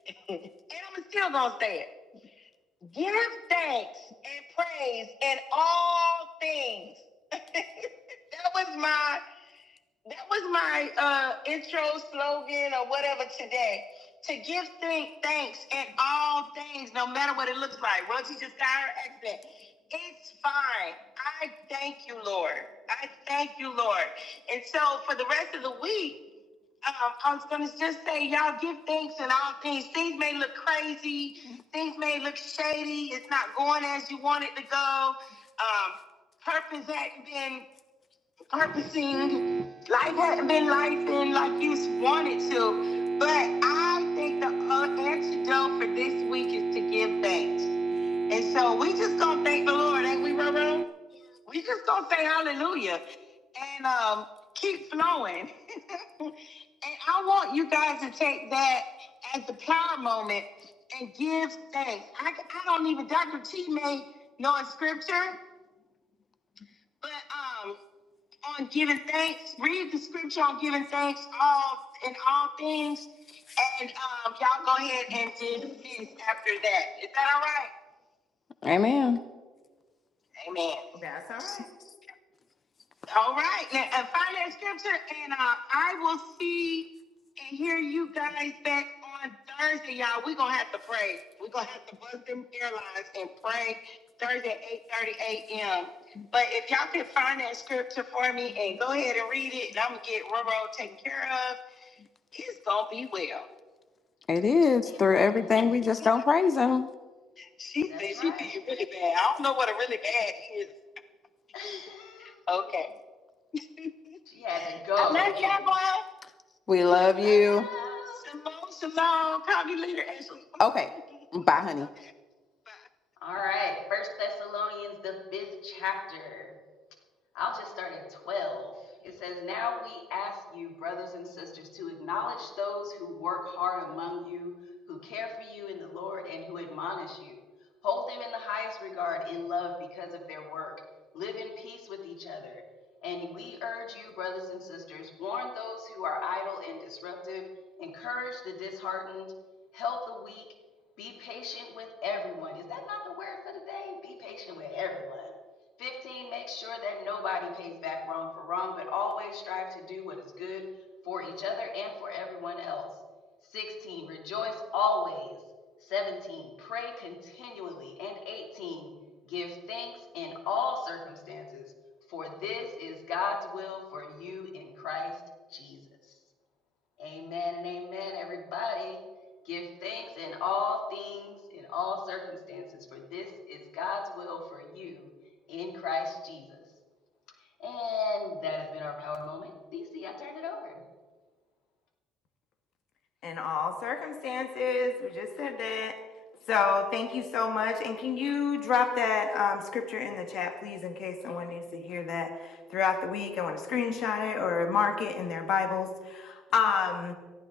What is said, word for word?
And I'm still gonna say it. Give thanks and praise in all things. That was my that was my uh, intro slogan or whatever today. To give th- thanks in all things, no matter what it looks like. Rosie just got her accent. It's fine. I thank you, Lord. I thank you, Lord. And so for the rest of the week, um, I was going to just say, y'all give thanks in all things. Things may look crazy. Things may look shady. It's not going as you want it to go. Um, purpose hadn't been purposing. Life hadn't been lifing like you wanted to. But I think the antidote for this week is to give thanks. And so we just gonna thank the Lord, ain't we, Roro? We just gonna say hallelujah and um, keep flowing. And I want you guys to take that as the power moment and give thanks. I, I don't even, Doctor T may know in scripture, but um, on giving thanks, read the scripture on giving thanks all in all things, and um, y'all go ahead and dismiss after that. Is that all right? Amen. Amen. That's all right. All right. Now, uh, find that scripture, and uh, I will see and hear you guys back on Thursday, y'all. We're going to have to pray. We're going to have to bust them airlines and pray Thursday at eight thirty a.m. But if y'all can find that scripture for me and go ahead and read it, and I'm going to get Roro taken care of, it's going to be well. It is. Through everything, we just don't praise him. She said she did really bad. I don't know what a really bad is. Okay. She had to go. I love y'all, boy. We love you. Shalom, shalom. Call me later, Ashley. Okay. Bye, honey. Bye. All right. First Thessalonians, the fifth chapter. I'll just start at twelve. It says, now we ask you, brothers and sisters, to acknowledge those who work hard among you, who care for you in the Lord, and who admonish you. Hold them in the highest regard in love because of their work. Live in peace with each other. And we urge you, brothers and sisters, warn those who are idle and disruptive, encourage the disheartened, help the weak, be patient with everyone. Is that not the word for the day? Be patient with everyone. fifteen, make sure that nobody pays back wrong for wrong, but always strive to do what is good for each other and for everyone else. sixteen, rejoice always. seventeen, pray continually. And eighteen, give thanks in all circumstances, for this is God's will for you in Christ Jesus. Amen and amen, everybody. Give thanks in all things, in all circumstances, for this is God's will for you in Christ Jesus. And that has been our power moment. D C, I turn it over. In all circumstances, we just said that. So thank you so much. And can you drop that um, scripture in the chat, please, in case someone needs to hear that throughout the week? I want to screenshot it or mark it in their Bibles. Um,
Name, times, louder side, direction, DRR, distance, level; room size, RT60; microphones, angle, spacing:
voice 1, 0.7-1.9 2.9-6.9 7.3-9.6 10.1-26.1 26.8-36.0 36.4-37.6 38.5-39.4 39.8-47.7 48.3-50.8 51.5-53.2 53.5-54.2 54.6-64.0 64.4-65.4 67.0-67.8 68.4-77.7 78.6-79.2 80.3-80.8 81.4-81.6 83.1-86.9 87.4-101.9 102.3-103.5 104.3-106.9 107.4-110.7 111.6-111.9 112.5-112.9 113.5-114.2 114.5-114.7 115.0-116.3 116.7-117.7 118.2-120.9 121.3-122.1 122.7-122.8, left 5 dB, 30° left, 13 dB, 0.4 m, -29 dB
sound 1, 38.6-50.8, right 3 dB, 30° right, 0.8 m, -30 dB
voice 2, 81.0-81.7 193.2-195.9 196.5-202.3 202.7-207.1, left 6 dB, 60° left, 6 dB, 1.6 m, -29 dB
voice 3, 104.9-105.5 107.9-108.5 111.5-112.3 114.3-115.3 117.2-118.2 123.2-126.6 127.3-134.5 134.9-137.4 137.8-140.7 141.1-142.6 143.0-147.4 147.8-149.3 149.7-150.5 151.0-155.3 155.8-160.7 161.0-162.9 163.5-165.4 165.8-168.9 169.2-171.6 172.1-175.2 175.5-175.8 177.0-179.0 179.4-185.1 185.5-186.6 187.6-190.8, left 5 dB, 80° left, 3 dB, 2.7 m, -35 dB
19.0 x 13.5 x 3.7 m, 1.4 s
cardioid pair, 120°, 0 cm